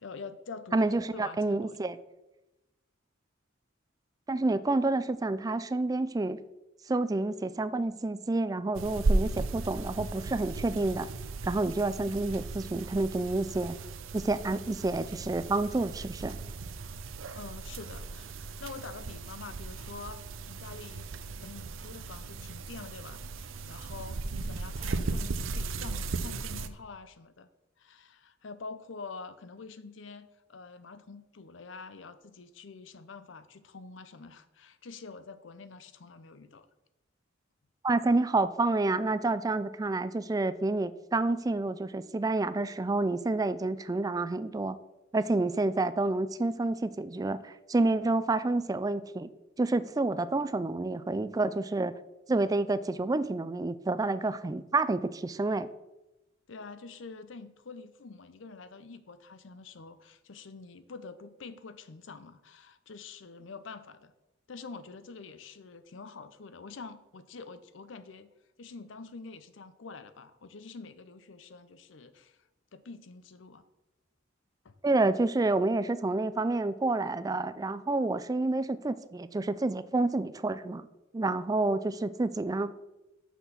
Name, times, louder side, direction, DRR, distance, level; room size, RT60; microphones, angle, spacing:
voice 1, 0.0-1.8 17.3-21.1 21.4-27.5 27.8-36.7 56.5-64.1 64.5-68.3 68.6-72.4 72.7-73.6 74.6-74.7, left 4 dB, 65° left, 12 dB, 0.6 m, -46 dB
voice 2, 0.7-2.0 4.3-6.4 6.9-11.1 11.4-13.8 14.1-16.4 37.8-44.8 45.1-49.3 49.6-51.9 52.3-55.7 74.8-80.9 81.1-82.7, right 2 dB, 20° right, 14 dB, 0.3 m, -29 dB
sound 1, 8.7-26.7, right 3 dB, 80° right, 0.6 m, -36 dB
6.1 x 6.0 x 6.9 m, 1.0 s
head